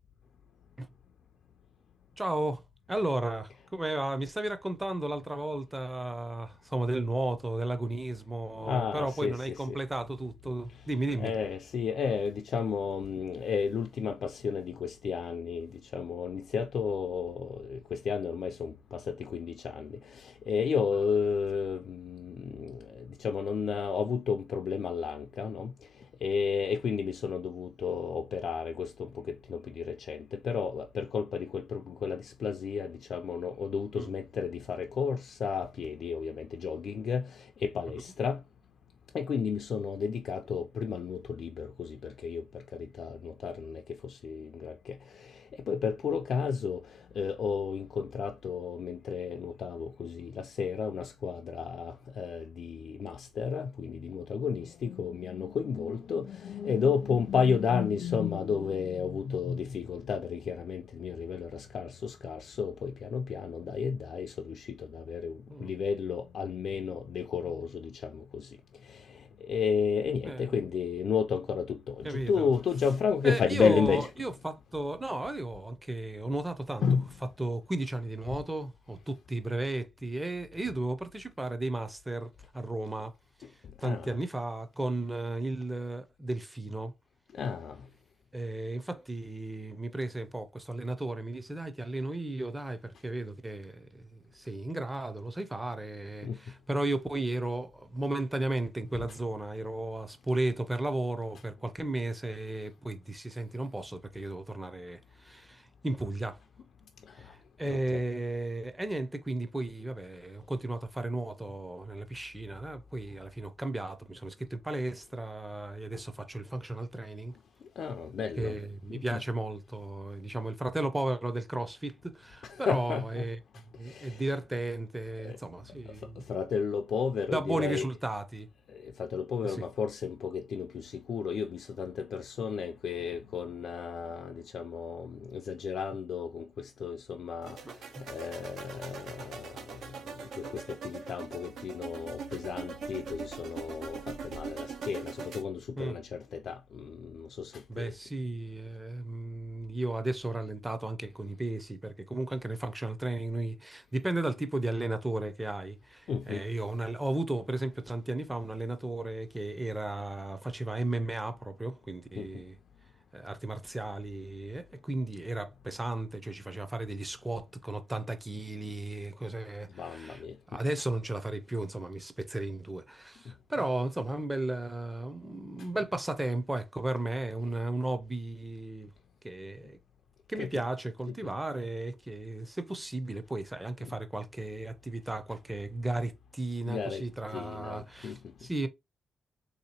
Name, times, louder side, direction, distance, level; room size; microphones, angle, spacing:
voice 1, 2.2-2.6 2.9-11.3 34.0-34.1 65.5-65.7 70.2-70.5 72.0-72.5 73.2-76.8 77.4-83.1 83.8-86.9 88.3-106.4 107.1-117.3 118.4-123.4 123.8-126.2 127.3-128.5 129.4-129.6 137.6-138.1 145.8-146.0 147.7-162.5 163.1-170.2 170.5-178.9 179.2-179.8 180.3-188.7, right 2 dB, 10° right, 0.5 m, -34 dB
voice 2, 8.6-9.8 10.7-10.9 11.1-38.4 39.1-68.6 68.8-74.1 76.8-77.1 78.3-78.4 83.8-84.2 87.3-87.9 96.2-96.4 98.9-99.2 107.1-107.3 107.7-108.0 117.8-118.6 118.9-119.2 122.4-123.3 123.8-124.3 125.2-125.4 125.9-127.9 128.7-140.0 140.2-147.9 156.1-156.5 162.2-162.3 169.7-170.6 175.6-175.7 180.4-180.6 181.1-181.3 183.8-183.9 186.7-188.2, left 6 dB, 60° left, 0.3 m, -33 dB
sound 1, 137.4-145.4, right 5 dB, 75° right, 0.6 m, -42 dB
3.4 x 2.8 x 2.8 m
cardioid pair, 115°, 0 cm